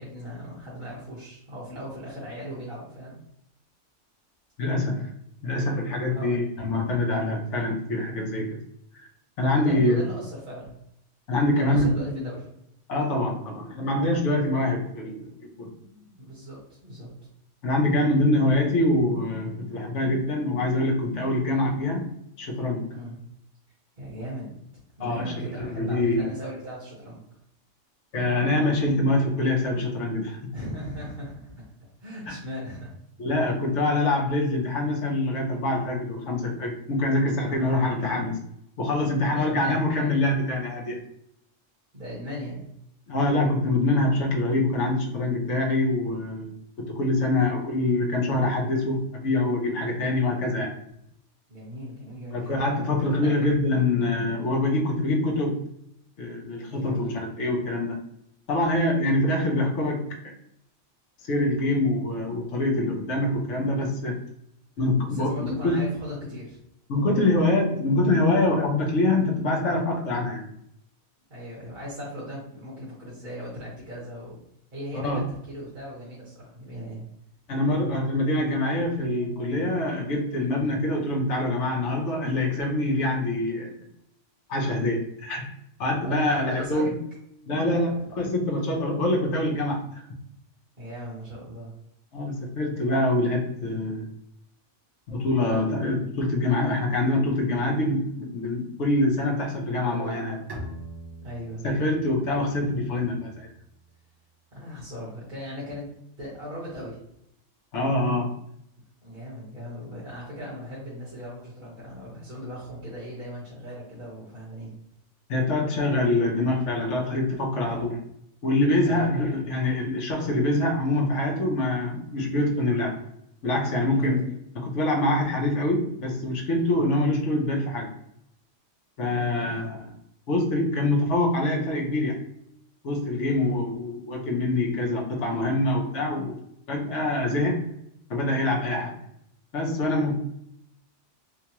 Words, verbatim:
لكن حد ما يعرفوش، هو في الاول وفي الاخر عيال وبيلعبوا، فاهم. للاسف للاسف الحاجات اه دي معتمده على فعلا كتير حاجات زي كده. انا عندي ده ده اللي اثر فعلا. انا عندي هو اثر كمان. دلوقتي في الدوري. اه طبعا طبعا احنا ما عندناش دلوقتي مواهب في ال- في الكوره. بالظبط بالظبط. انا عندي كمان من ضمن هواياتي وكنت بحبها جدا، وعايز اقول لك كنت اول الجامعه فيها الشطرنج. مم. يا جامد. اه جامد جدا، انا الشطرنج بحب على فكره دي الناس قوي بتاعت الشطرنج. انا ما شلت مواد في الكليه بسبب الشطرنج ده. اشمعنى؟ لا كنت اقعد العب ليله الامتحان مثلا لغايه اربعة الفجر و5 الفجر، ممكن اذاكر ساعتين واروح على الامتحان مثلا، واخلص امتحان وارجع انام واكمل لعب تاني عادي. ده ادمان يعني. اه لا كنت مدمنها بشكل رهيب، وكان عندي الشطرنج بتاعي، وكنت كل سنه او كل كام شهر احدثه ابيعه واجيب حاجه تاني وهكذا يعني. جميل جميل جميل جدا. قعدت فتره طويله جدا آه، وبجيب كنت بجيب كتب آه، للخطط ومش عارف ايه والكلام ده. طبعا هي يعني في الاخر بيحكمك سير الجيم و- وطريقه اللي قدامك والكلام ده، بس من بس لازم برضه تكون من عارف خطط كتير. من كتر الهوايات من كتر الهوايه وحبك ليها انت بتبقى عايز تعرف اكتر عنها يعني. ايوه ايوه، عايز تعرف اللي قدامك ممكن يفكر ازاي، او انت لعبت كذا و... هي هي دايما اه تفكير وبتاع، وجميله الصراحه، جميله يعني. انا مره في المدينه الجامعيه في الكليه جبت المبنى كده، قلت لهم تعالوا يا جماعه النهارده اللي هيكسبني ليه عندي عشاء هديه. قعدت اه بقى خلصك. لعبتهم. لا لا لا خمس ست ماتشات بقول لك كنت اول الجامعه. جامد ما شاء الله. اه سافرت بقى ولعبت آه، بطوله بطوله الجامعات. احنا كان عندنا بطوله الجامعات دي من- كل سنه بتحصل في جامعه معينه. ايوه ايوه. سافرت وبتاع وخسرت في الفاينل بقى ساعتها. آه خساره، كان يعني كانت قربت قوي. اه اه جامد جامد والله. انا على فكره انا بحب الناس اللي بيلعبوا شطرنج، انا بحسهم دماغهم كده ايه، دايما شغاله كده وفاهمين. هي بتقعد تشغل الدماغ فعلا، بتقعد تخليك تفكر على طول. واللي دي بيزهق حقيقه. يعني الشخص اللي بيزهق عموما في حياته ما مش بيتقن اللعب. بالعكس يعني ممكن. مم. انا كنت بلعب مع واحد حريف قوي بس مشكلته ان هو ملوش طول بال في حاجه. ف وسط ال- كان متفوق عليا بفرق كبير يعني. وسط الجيم و- و- واكل مني كذا قطعه مهمه وبتاع، وفجاه زهق فبدا يلعب اي حاجه. بس وانا م-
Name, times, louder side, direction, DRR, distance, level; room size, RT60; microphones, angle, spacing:
voice 1, 0.0-3.2 6.1-6.4 9.5-10.7 11.5-12.4 15.8-17.1 22.9-23.2 24.0-24.5 25.0-27.2 30.5-31.5 32.0-32.9 37.5-38.0 39.3-39.8 41.9-42.7 51.5-53.3 56.6-57.1 65.1-66.6 71.3-74.4 74.7-75.2 75.5-77.0 86.0-86.8 90.8-91.7 101.2-101.6 104.5-105.9 106.2-107.0 109.0-114.7 117.6-118.0 118.8-119.6 123.9-124.2 126.7-126.9 129.4-129.7 133.4-133.6, equal, 40° right, -8 dB, 1.6 m, -38 dB
voice 2, 4.6-5.1 5.4-8.6 9.4-10.0 11.3-12.2 12.9-15.3 15.6-15.7 17.6-22.0 22.4-22.9 25.0-26.3 28.1-30.5 32.3-32.4 33.2-38.4 38.8-41.0 43.1-50.7 52.3-55.6 56.2-58.0 58.5-60.3 61.2-64.2 64.8-65.9 66.9-70.4 75.0-75.2 77.5-83.7 84.5-85.5 85.8-87.0 87.5-90.1 92.1-94.1 95.1-100.4 101.6-103.5 107.7-108.3 115.3-117.9 118.4-123.0 123.4-124.2 124.6-127.9 129.0-129.9 130.3-132.2 132.8-136.4 136.7-137.6 138.1-139.0 139.5-140.1, left 2 dB, 70° left, -2 dB, 1.1 m, -25 dB
Bowed string instrument, 100.5-104.0, equal, 25° right, 0.6 m, -43 dB
3.9 x 2.3 x 2.9 m, 0.75 s
omnidirectional pair, 1.3 m